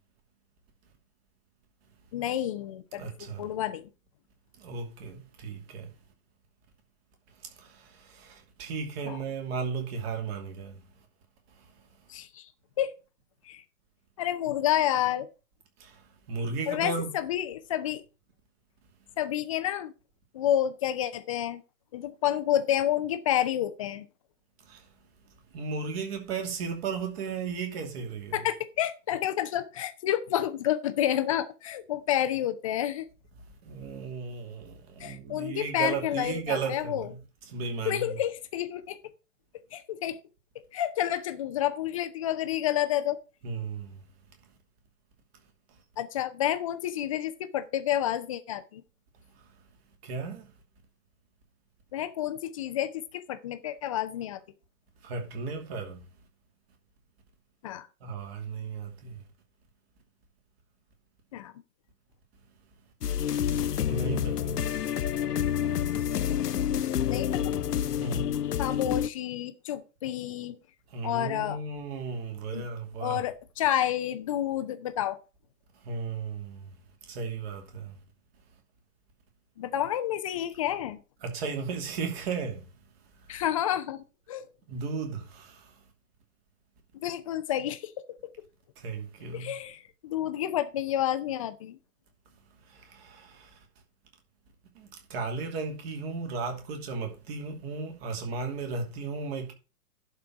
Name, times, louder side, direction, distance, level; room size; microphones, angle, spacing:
voice 1, 2.1-3.9 9.0-9.2 12.1-12.5 12.8-12.9 13.4-13.6 14.2-15.3 16.7-18.0 19.2-19.9 20.3-21.6 21.9-24.1 28.3-33.1 35.0-37.1 37.8-39.0 39.7-40.2 40.7-43.2 46.0-48.8 51.9-54.4 57.6-57.9 61.3-61.5 67.1-67.5 68.6-70.6 71.0-71.6 72.5-72.7 73.0-75.2 79.6-81.0 83.3-84.5 86.9-87.9 89.3-91.8, left 11 dB, 20° left, 0.6 m, -29 dB
voice 2, 2.9-3.5 4.6-5.9 7.4-10.8 11.5-11.7 15.8-17.1 24.6-24.9 25.5-28.4 33.6-37.2 37.5-38.2 43.4-44.0 45.7-45.8 49.3-49.5 50.0-50.5 55.0-56.0 58.0-59.2 63.8-64.6 68.0-68.4 70.9-73.2 75.7-76.7 77.0-78.0 81.2-82.7 83.3-83.4 84.7-85.8 88.8-89.5 92.6-93.6 94.7-99.5, right 4 dB, 40° right, 2.7 m, -35 dB
sound 1, 63.0-69.1, left 9 dB, 70° left, 0.6 m, -28 dB
11.5 x 4.6 x 6.0 m
figure-of-eight pair, 115°, 49 cm